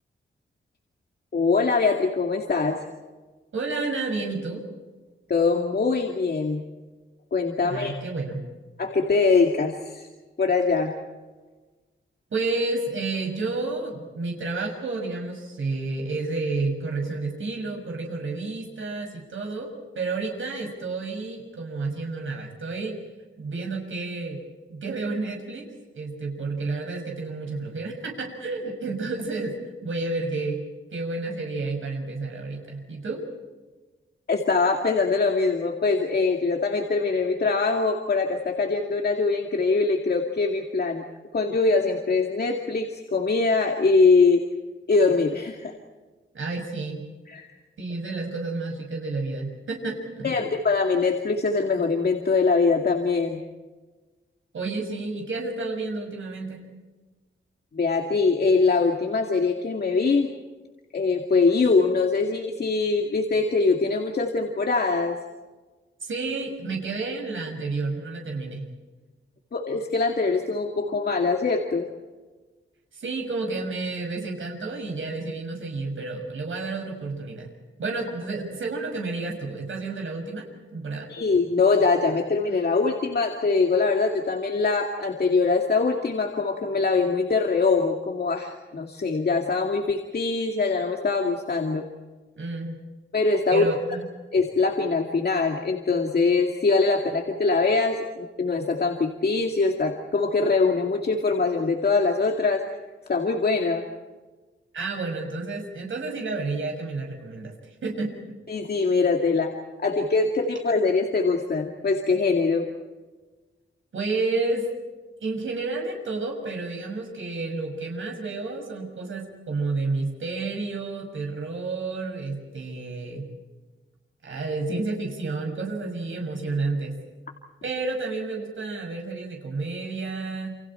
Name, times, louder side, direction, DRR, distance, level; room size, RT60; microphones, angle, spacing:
voice 1, 1.3-2.8 5.3-6.6 7.3-7.9 8.8-10.1 10.4-10.9 34.3-41.0 41.3-44.4 44.9-45.7 47.3-47.5 50.2-53.4 57.7-60.3 60.9-65.2 69.5-71.9 81.1-91.8 93.1-93.6 94.3-102.6 103.1-103.8 108.5-109.5 109.8-112.7, left 4 dB, 50° left, 2 dB, 2.3 m, -23 dB
voice 2, 3.5-4.6 7.6-8.4 12.3-23.0 23.4-24.4 24.7-25.7 25.9-29.5 29.8-30.6 30.9-33.2 46.3-47.1 47.8-50.5 54.5-56.6 66.0-68.7 72.9-77.5 77.8-80.5 80.7-81.1 92.4-92.7 93.5-94.0 104.7-107.5 107.8-108.1 113.9-114.6 115.2-123.3 124.2-127.0 127.6-130.5, right 3 dB, 75° right, 1 dB, 6.3 m, -30 dB
29.5 x 28.5 x 4.5 m, 1.3 s
wide cardioid pair, 145°, 20 cm